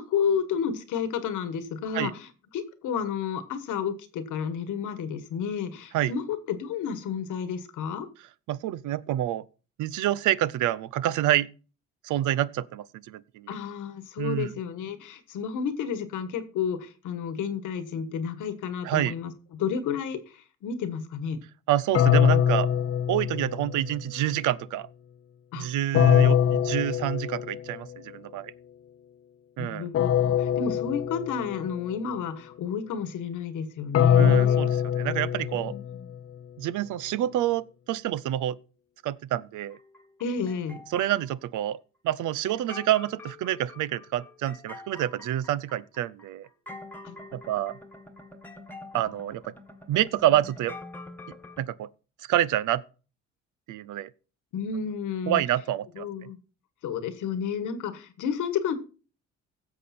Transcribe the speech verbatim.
子との付き合い方なんですが、はい。結構あの、朝起きてから寝るまでですね、はい。スマホってどんな存在ですか？ま、そうですね、やっぱもう、日常生活ではもう欠かせない存在になっちゃってますね、自分的に。ああ、そうですうん。よね。スマホ見てる時間結構、あの、現代人って長いかなとはい。思います。どれぐらい見てますかね？あ、そうすね、でもなんか、多い時だとほんといちにちじゅうじかんとか、あ、じゅうよじゅうさんじかんとかいっちゃいますね、自分の場合。うなるん。ほど。でもそういう方、あの、今は多いかもしれないですようん、そうね。ですよね。なんかやっぱりうこん。う、自分その仕事としてもスマホ使ってたんで、ええええ。それなんでちょっとこう、ま、その仕事の時間もちょっと含めるか含めないかで変わっちゃうんですけど、含めたらやっぱじゅうさんじかんいっちゃうんで、あ、やっぱ、あの、やっぱ目とかはちょっとやいなんかこう疲れちゃうなっていうので、うーん、怖いなとは思ってますね。そう、そうですよね。なんかじゅうさんじかん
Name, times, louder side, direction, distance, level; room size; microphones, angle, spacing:
voice 1, 0.0-2.3 2.5-8.1 13.5-21.4 25.5-25.7 29.6-34.6 35.5-36.1 40.2-40.8 47.0-47.1 54.5-55.4 56.0-56.4 56.8-58.7, left 7 dB, 85° left, 1.4 m, -31 dB
voice 2, 8.5-9.4 9.8-11.5 12.0-13.5 14.2-14.5 18.8-19.2 21.7-22.7 23.1-24.9 25.5-28.5 29.6-29.9 34.2-35.8 36.6-38.6 39.0-39.8 40.9-41.8 42.0-46.5 47.3-47.8 48.9-49.5 49.9-50.8 51.6-51.9 52.3-52.8 53.7-54.1 55.3-56.3, right 13 dB, 80° right, 0.6 m, -27 dB
sound 1, 21.9-24.0 25.9-27.8 29.9-31.8 33.9-36.1, left 9 dB, 50° left, 0.5 m, -23 dB
sound 2, 39.7-41.3 42.5-51.6, left 2 dB, 5° left, 1.4 m, -46 dB
16.5 x 6.8 x 4.3 m
cardioid pair, 90°, 30 cm